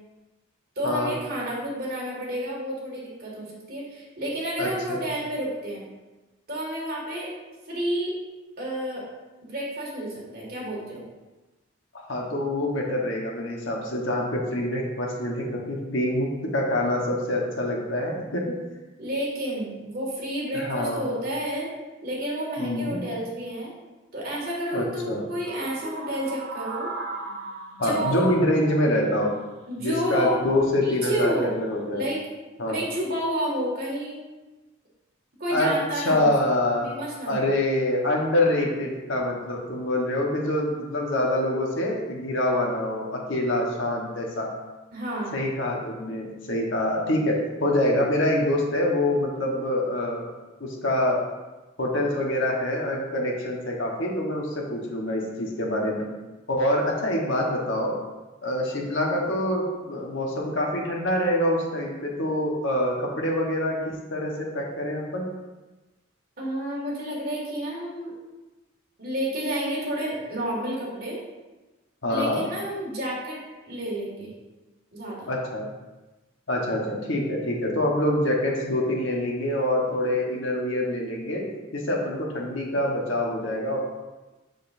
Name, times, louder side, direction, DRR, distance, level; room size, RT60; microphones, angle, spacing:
voice 1, 0.8-5.8 6.5-7.3 7.7-8.1 8.6-9.1 9.4-11.0 19.0-21.7 22.0-23.7 24.1-26.9 27.8-28.4 29.7-30.4 30.8-31.5 31.9-32.2 32.7-34.2 35.4-36.3 36.8-37.4 44.9-45.3 66.4-68.1 69.0-71.2 72.1-73.4 73.6-74.3 74.9-75.3, right 1 dB, 50° right, -4 dB, 2.1 m, -30 dB
voice 2, 4.6-5.0 12.1-18.5 20.5-21.0 22.6-23.1 24.7-25.2 27.8-29.3 29.8-32.0 32.6-32.8 35.5-35.7 36.0-36.9 37.3-44.5 45.3-50.3 50.6-51.2 51.8-56.1 56.5-57.9 58.4-65.3 72.0-72.4 75.3-75.6 76.5-81.4 81.7-83.8, left 1 dB, 65° left, -1 dB, 1.2 m, -25 dB
sound 1, 25.4-29.3 30.2-30.5 31.5-31.8, right 1 dB, 75° right, 1.2 m, -37 dB
6.8 x 6.5 x 2.7 m, 1.2 s
head